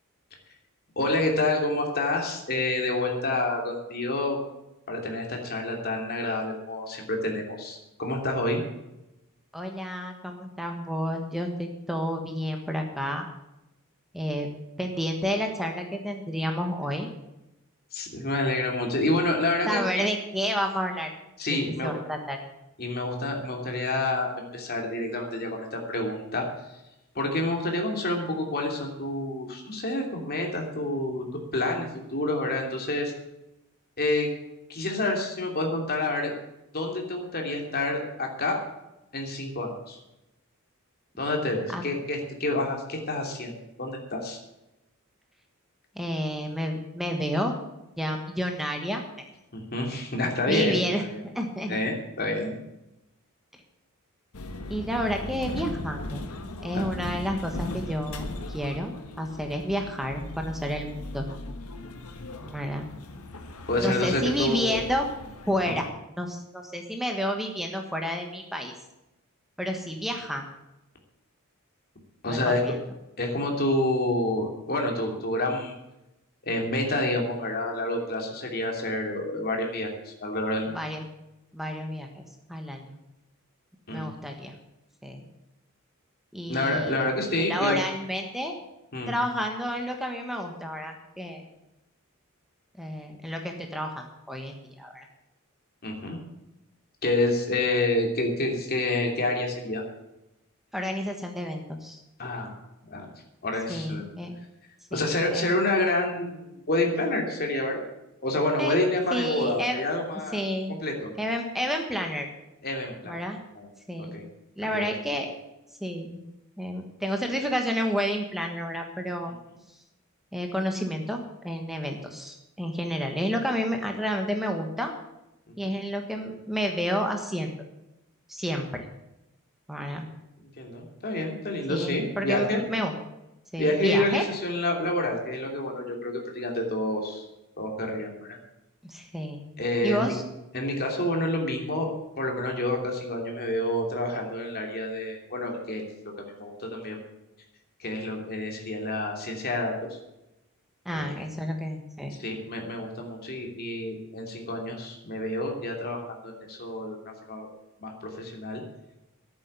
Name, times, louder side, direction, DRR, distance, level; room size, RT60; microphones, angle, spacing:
voice 1, 1.0-4.4 4.9-8.6 17.9-20.0 21.4-21.9 22.8-26.4 27.1-33.1 34.0-34.3 34.7-36.3 36.7-38.6 39.1-40.0 41.2-43.5 43.8-44.4 49.5-51.2 51.7-52.6 56.7-56.9 63.7-64.8 72.2-72.6 73.2-75.7 76.4-80.8 83.9-84.1 86.5-87.7 88.9-89.2 95.8-96.2 97.0-99.8 102.2-102.5 102.9-103.1 103.4-104.1 104.9-107.8 108.2-110.4 110.7-111.1 112.6-113.1 113.5-113.7 114.0-114.2 114.6-114.9 125.6-125.7 129.9-130.0 130.4-132.6 133.6-137.3 137.6-138.4 139.6-140.1 140.5-141.9 142.2-147.0 147.8-149.7 150.9-151.2 152.1-157.0 157.3-157.5 157.8-158.6, left 2 dB, 45° left, 1 dB, 2.9 m, -28 dB
voice 2, 9.5-13.3 14.1-14.5 14.8-17.1 19.7-21.1 21.5-22.4 41.7-41.8 45.9-47.6 48.0-49.0 50.5-51.8 54.7-56.2 56.6-60.9 61.1-61.2 62.4-62.9 63.8-65.1 65.5-65.8 66.2-68.7 69.6-70.4 72.3-72.8 80.7-81.0 81.5-82.2 82.5-83.0 83.9-84.5 85.0-85.3 86.3-87.1 87.4-88.6 89.1-91.4 92.8-95.1 100.7-102.0 103.7-104.3 104.9-105.5 108.6-108.8 109.1-109.8 110.3-110.7 111.2-112.3 113.0-113.4 113.9-114.2 114.6-115.3 115.8-116.2 116.6-119.3 120.3-124.9 125.6-127.5 128.3-128.8 129.7-130.1 131.7-133.0 133.5-134.2 138.8-139.5 139.8-140.2 150.8-152.2, equal, ahead, 3 dB, 1.4 m, -30 dB
sound 1, 54.3-65.9, left 2 dB, 80° left, 1.5 m, -38 dB
11.0 x 8.8 x 8.2 m, 0.92 s
head